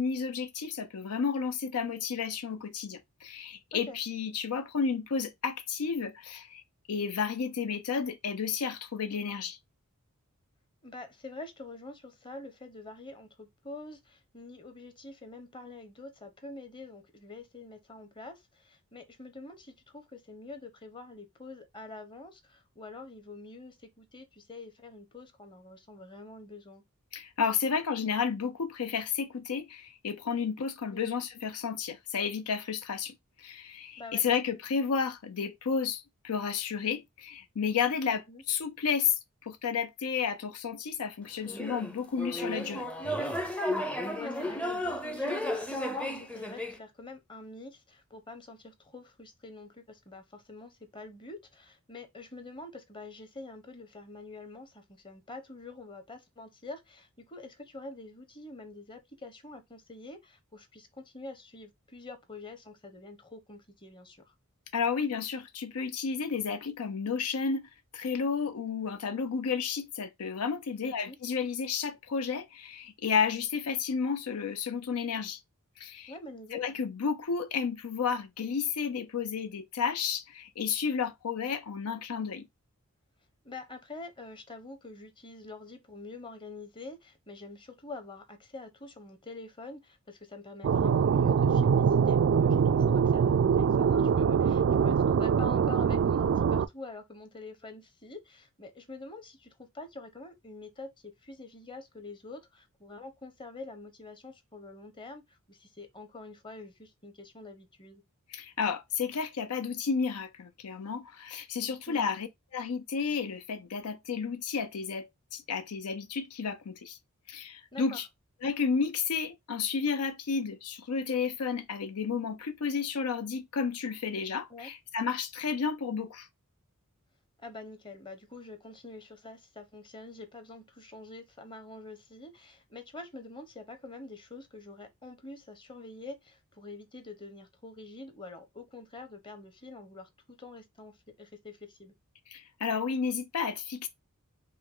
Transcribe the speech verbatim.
objectifs, ça peut vraiment relancer ta motivation au quotidien. Et OK. puis, tu vois, prendre une pause active et varier tes méthodes aide aussi à retrouver de l'énergie. Bah, c'est vrai, je te rejoins sur ça. Le fait de varier entre pause, mini-objectif et même parler avec d'autres, ça peut m'aider. Donc, je vais essayer de mettre ça en place. Mais je me demande si tu trouves que c'est mieux de prévoir les pauses à l'avance ou alors il vaut mieux s'écouter, tu sais, et faire une pause quand on en ressent vraiment le besoin. Alors, c'est vrai qu'en général, beaucoup préfèrent s'écouter et prendre une pause quand le Oui, besoin se fait ressentir. Ça évite la frustration. bah Et ouais. c'est vrai que prévoir des pauses peut rassurer, mais garder de la Mhm. souplesse pour t'adapter à ton ressenti, ça fonctionne souvent beaucoup mieux sur la durée. No, the first time I ever was like, no, no, there's, there's a, there's a big, C'est there's a vrai de big. faire quand même un mix pour pas me sentir trop frustrée non plus parce que bah forcément c'est pas le but. Mais euh, je me demande parce que bah j'essaye un peu de le faire manuellement, ça fonctionne pas toujours, on va pas se mentir. Du coup, est-ce que tu aurais des outils ou même des applications à conseiller pour que je puisse continuer à suivre plusieurs projets sans que ça devienne trop compliqué, bien sûr? Alors oui, bien sûr, tu peux utiliser des applis comme Notion, Trello ou un tableau Google Sheet. Ça peut vraiment t'aider à Mhm. visualiser chaque projet et à ajuster facilement sel- selon ton énergie. Ouais, bonne C'est idée. vrai que beaucoup aiment pouvoir glisser, déposer des tâches et suivre leur progrès en un clin d'œil. Bah après, euh, je t'avoue que j'utilise l'ordi pour mieux m'organiser, mais j'aime surtout avoir accès à tout sur mon téléphone parce que ça me permet vraiment mieux de suivre mes idées vu que j'ai toujours accès à mon téléphone, hein. Je me, je me trimballe pas encore avec mon ordi partout alors que mon téléphone si. Mais je me demande si tu trouves pas qu'il y aurait quand même une méthode qui est plus efficace que les autres pour vraiment conserver la motivation sur le long terme ou si c'est encore une fois juste une question d'habitude. Alors, c'est clair qu'il n'y a pas d'outil miracle, hein, clairement. C'est surtout la Mhm. régularité et le fait d'adapter l'outil à tes, hab- à tes habitudes qui va compter. Donc, D'accord. c'est vrai que mixer un suivi rapide sur le téléphone avec des moments plus posés sur l'ordi, comme tu le fais déjà, Ouais. ça marche très bien pour beaucoup. Ah bah nickel, bah du coup je vais continuer sur ça si ça fonctionne, j'ai pas besoin de tout changer, ça m'arrange aussi. Mais tu vois, je me demande s'il n'y a pas quand même des choses que j'aurais en plus à surveiller pour éviter de devenir trop rigide ou alors au contraire de perdre le fil en vouloir tout le temps rester, en fle- rester flexible. Alors oui, n'hésite pas à te fixer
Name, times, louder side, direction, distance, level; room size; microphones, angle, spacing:
voice 1, 0.0-6.6 6.9-9.6 27.1-39.2 39.4-42.8 64.7-75.4 75.8-76.1 76.5-82.5 108.3-112.3 112.5-117.0 117.3-118.1 118.4-126.3 142.3-143.9, left 6 dB, 85° left, 0.5 m, -32 dB
voice 2, 10.8-26.8 30.9-31.1 34.0-34.2 38.0-38.4 43.8-64.3 70.8-71.2 76.1-76.6 83.4-108.0 111.9-112.1 117.7-118.0 124.5-124.7 127.4-141.9, left 2 dB, 20° left, 0.8 m, -46 dB
sound 1, 41.5-46.8, left 1 dB, 5° left, 0.5 m, -33 dB
sound 2, 90.6-96.7, right 7 dB, 55° right, 0.3 m, -24 dB
5.2 x 2.1 x 3.7 m
head